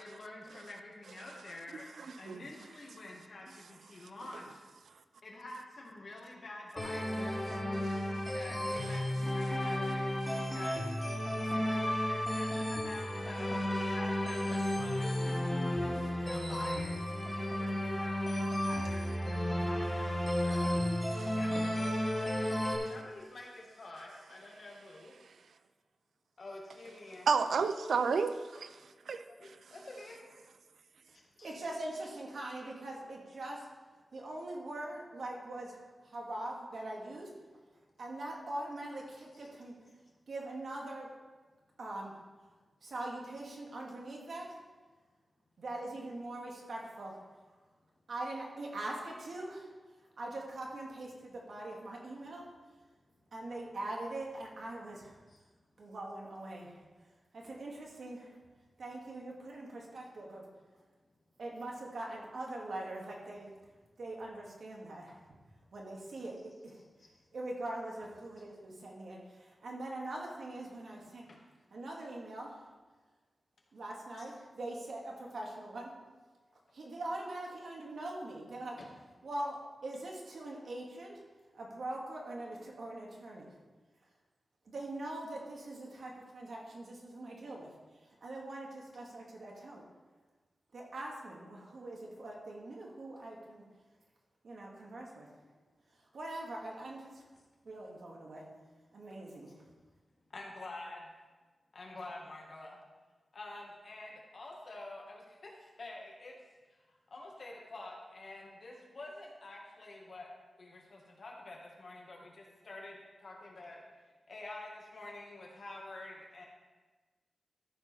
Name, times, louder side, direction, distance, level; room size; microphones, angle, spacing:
voice 1, 0.0-1.9 2.2-4.6 5.2-7.4 8.3-10.9 11.5-15.1 16.1-20.8 21.3-21.5 22.9-25.1 26.4-27.3 28.8-29.0 29.4-30.4 31.1-31.5 55.3-55.4 67.0-67.1 71.3-71.4 78.8-78.9 100.3-101.1 101.7-102.8 103.3-106.3 106.7-106.8 107.1-110.3 110.6-113.8 114.3-116.5, left 2 dB, 50° left, 1.9 m, -48 dB
voice 2, 1.7-2.4 3.9-4.1 4.9-5.0 7.5-8.4 8.8-9.0 10.3-10.6 11.4-11.5 13.8-14.0 15.9-16.1 20.4-20.5 20.7-20.9 21.1-21.7 22.0-23.0 25.2-25.5 27.3-29.7, right 5 dB, 85° right, 0.4 m, -36 dB
sound 1, 6.8-22.8, left 1 dB, 5° left, 2.1 m, -33 dB
voice 3, 31.1-33.7 34.1-37.3 38.0-39.7 40.3-41.1 41.8-42.2 42.8-44.6 45.6-47.2 48.1-49.7 50.2-52.5 53.3-55.2 55.8-56.8 57.3-58.4 58.8-60.5 61.4-63.5 64.0-65.2 65.7-66.3 66.6-66.8 67.3-71.3 71.7-72.7 73.7-75.9 76.7-78.7 79.2-81.2 81.5-83.5 84.7-89.8 90.7-93.6 94.4-95.3 96.1-97.2 97.6-98.5 98.9-99.5, right 1 dB, 65° right, 1.9 m, -42 dB
13.5 x 4.8 x 5.4 m
wide cardioid pair, 165°, 0 cm